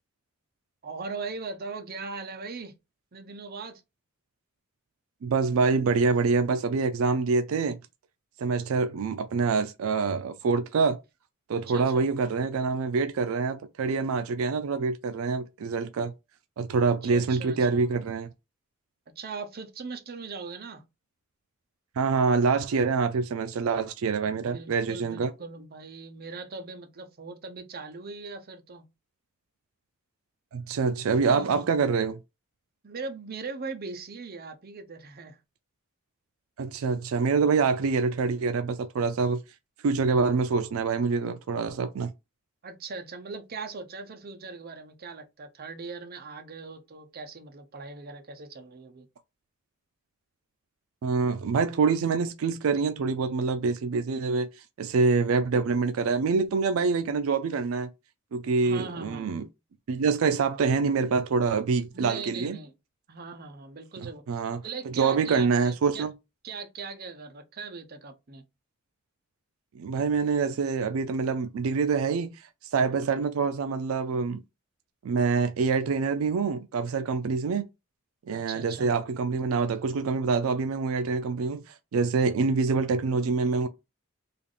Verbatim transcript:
और भाई बताओ क्या हाल है भाई इतने दिनों बाद। बस भाई बढ़िया बढ़िया। बस अभी एग्जाम दिए थे सेमेस्टर अपना फोर्थ का। तो अच्छा थोड़ा अच्छा। वही कर रहे हैं, क्या नाम है, वेट कर रहे हैं। अब थर्ड ईयर में आ चुके हैं ना, थोड़ा वेट कर रहे हैं रिजल्ट का। और थोड़ा अच्छा प्लेसमेंट की अच्छा भी तैयारी अच्छा। भी कर रहे हैं। अच्छा आप फिफ्थ सेमेस्टर में जाओगे ना। हाँ हाँ, लास्ट ईयर है। हाँ, फिफ्थ सेमेस्टर लास्ट ईयर है भाई मेरा बिल्कुल ग्रेजुएशन का। बिल्कुल भाई मेरा तो अभी मतलब फोर्थ अभी चालू ही है फिर तो। अच्छा अच्छा, अभी आप आप क्या कर रहे हो? मेरा मेरे भी भाई बेसी ही है आप ही की तरह है। अच्छा अच्छा, मेरा तो भाई आखिरी ईयर है, थर्ड ईयर है। बस अब थोड़ा सा फ्यूचर के बारे में सोचना है भाई मुझे, तो अब थोड़ा सा अपना। अच्छा अच्छा मतलब क्या सोचा है फिर फ्यूचर के बारे में क्या लगता है थर्ड ईयर में आ गए हो तो कैसी मतलब पढ़ाई वगैरह कैसे चल रही है अभी। अ, भाई थोड़ी सी मैंने स्किल्स करी हैं, थोड़ी बहुत, मतलब बेसिक बेसिक जैसे वेब डेवलपमेंट करा है मेनली। तुमने भाई वही कहना, जॉब ही करना है क्योंकि हाँ हाँ हाँ हाँ। बिजनेस का हिसाब तो है नहीं मेरे पास थोड़ा अभी फिलहाल नहीं के नहीं लिए। नहीं। हाँ हाँ हाँ बिल्कुल सही बात। हाँ, तो लाइक तो क्या जॉब ही क्या करना है सोच क्या रहा हूँ। क्या क्या क्या कर रखा है अभी तक आपने। भाई मैंने जैसे अभी तो मतलब डिग्री तो है ही, साइड बाय साइड में थोड़ा सा मतलब मैं ए आई ट्रेनर भी हूँ काफ़ी सारी कंपनीज में। अ, अच्छा अच्छा। जैसे आपकी कंपनी में ना बता, कुछ कुछ कंपनी बताता हूँ। अभी मैं हूँ ए आई ट्रेनर कंपनी हूँ, जैसे इनविजिबल टेक्नोलॉजी में मैं हूँ।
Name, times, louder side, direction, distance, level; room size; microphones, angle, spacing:
voice 1, 0.8-2.7 3.1-3.8 11.7-12.1 17.0-17.9 19.1-20.8 24.2-28.9 31.2-31.7 32.8-35.4 42.6-49.1 58.6-59.3 61.9-62.7 63.1-66.1 66.4-68.4 78.3-78.9, right 4 dB, 50° right, 0.7 m, -40 dB
voice 2, 5.2-7.8 8.4-11.0 11.5-16.1 16.6-18.3 22.0-25.3 30.5-32.2 36.6-39.4 39.8-42.1 51.0-54.5 54.8-57.9 58.3-59.4 59.9-62.6 64.0-66.1 69.8-72.3 72.7-74.4 75.0-77.6 78.3-81.6 81.9-83.7, right 4 dB, 85° right, 0.4 m, -26 dB
3.4 x 2.4 x 3.8 m
head